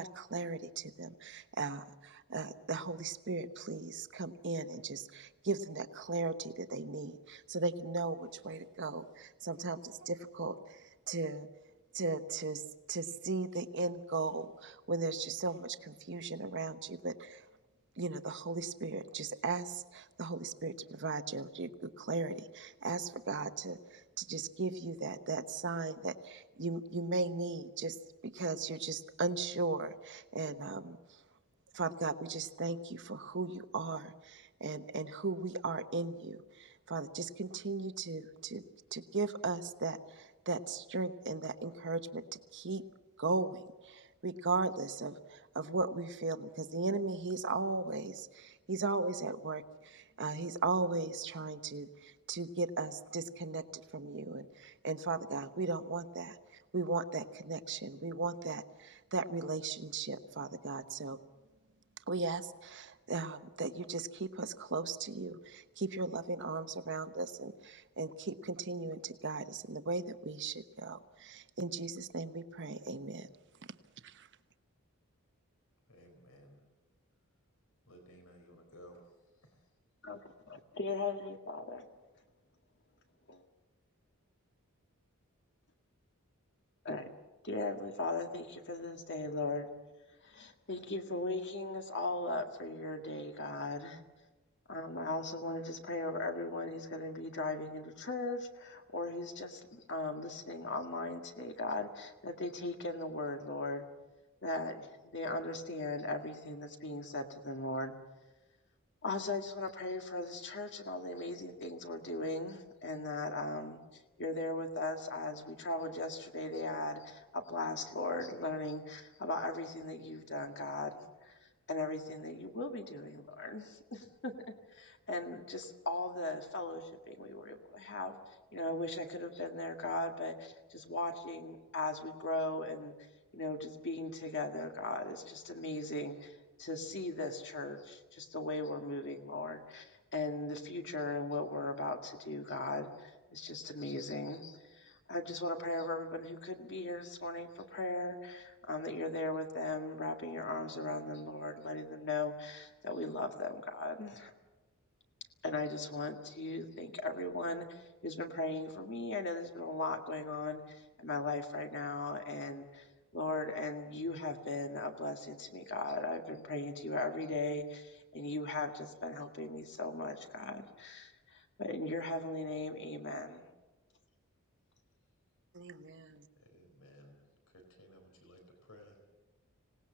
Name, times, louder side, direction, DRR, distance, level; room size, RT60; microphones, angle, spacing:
voice 1, 0.0-11.5 11.9-12.6 12.9-17.5 18.0-28.0 28.2-31.2 31.7-38.6 38.9-42.8 43.2-53.6 53.9-56.4 56.7-61.2 62.1-73.3 74.0-74.3 175.5-176.3, right 3 dB, 55° right, 10 dB, 1.1 m, -37 dB
voice 2, 75.9-76.6 77.9-79.0 79.3-79.6 80.2-80.3 81.0-81.1 176.4-179.0, equal, 70° left, 5 dB, 4.1 m, -58 dB
voice 3, 80.5-81.9 83.3-83.4 86.9-87.1 87.4-89.7 90.2-94.0 94.7-103.9 104.4-107.9 109.0-121.4 121.7-124.3 124.7-128.2 128.5-132.9 133.3-136.3 136.6-154.3 155.4-162.9 163.1-173.5, left 2 dB, 55° left, 5 dB, 1.9 m, -38 dB
26.0 x 18.5 x 7.6 m, 1.1 s
head